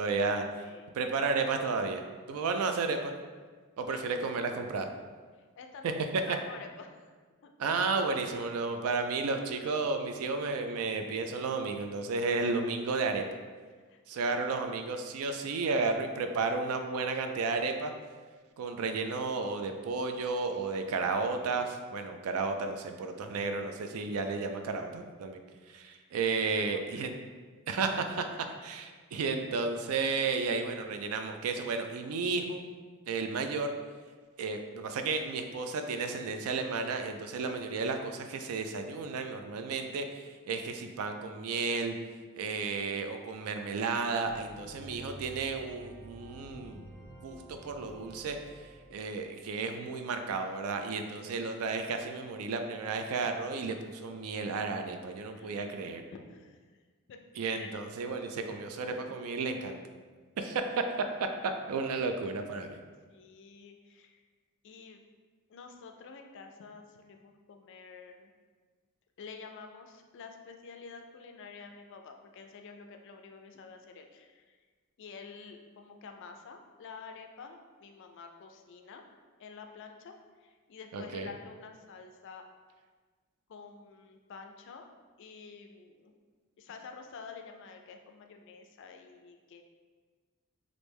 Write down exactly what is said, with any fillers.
ya. Preparar arepas todavía. ¿Tu papá no hace arepas? ¿O prefieres comerlas compradas? Él también cocina arepa. Ah, buenísimo. No, para mí los chicos, mis hijos me, me piden solo los domingos, entonces es el domingo de arepa. Entonces agarro los domingos sí o sí, agarro y preparo una buena cantidad de arepa con relleno o de pollo o de caraotas. Bueno, caraotas, no sé, porotos negros, no sé si ya le llaman caraotas también. Eh, y, en- y entonces, y ahí bueno, rellenamos queso. Bueno, y mi hijo, el mayor, eh, lo que pasa es que mi esposa tiene ascendencia alemana, entonces la mayoría de las cosas que se desayunan normalmente es que si pan con miel eh, o con mermelada. Entonces mi hijo tiene un, un gusto por lo dulce eh, que es muy marcado, ¿verdad? Y entonces la otra vez casi me morí la primera vez que agarró y le puso miel a la arepa, yo no podía creer. Y entonces, bueno, y se comió su arepa con miel y le encanta. Es una locura para mí. Sí. Y nosotros en casa solemos comer, le llamamos la especialidad culinaria de mi papá, porque en serio es lo que, lo único que sabe hacer él. Y él como que amasa la arepa, mi mamá cocina en la plancha y después Ok. él hace una salsa con pancho y mm, salsa rosada le llama a él, que es con mayonesa y que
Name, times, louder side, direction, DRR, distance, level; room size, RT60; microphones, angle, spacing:
voice 1, 0.0-0.6 0.9-2.0 2.3-3.1 3.8-4.9 5.8-5.9 7.6-13.2 14.1-17.9 18.6-25.4 25.7-27.1 27.7-28.2 28.6-32.6 33.1-33.7 34.4-41.9 42.4-46.8 47.2-48.4 48.9-56.0 57.4-59.8 60.4-60.6 61.7-62.8 80.9-81.3, right 4 dB, 75° right, 6 dB, 0.3 m, -33 dB
voice 2, 0.6-0.9 3.9-4.0 5.4-7.1 7.4-7.5 13.9-14.8 25.9-26.1 26.5-27.2 28.4-28.8 44.5-44.6 51.3-51.4 55.3-55.7 56.1-56.6 57.1-57.2 57.5-57.9 63.1-64.2 64.6-65.0 65.5-68.3 69.2-74.6 75.0-79.0 79.4-80.1 80.4-82.4 83.5-84.9 85.2-86.1 86.6-89.6, left 5 dB, 55° left, 4 dB, 0.3 m, -49 dB
sound 1, 44.2-49.4, right 1 dB, 15° left, 0.7 m, -50 dB
3.1 x 2.6 x 3.4 m, 1.5 s
head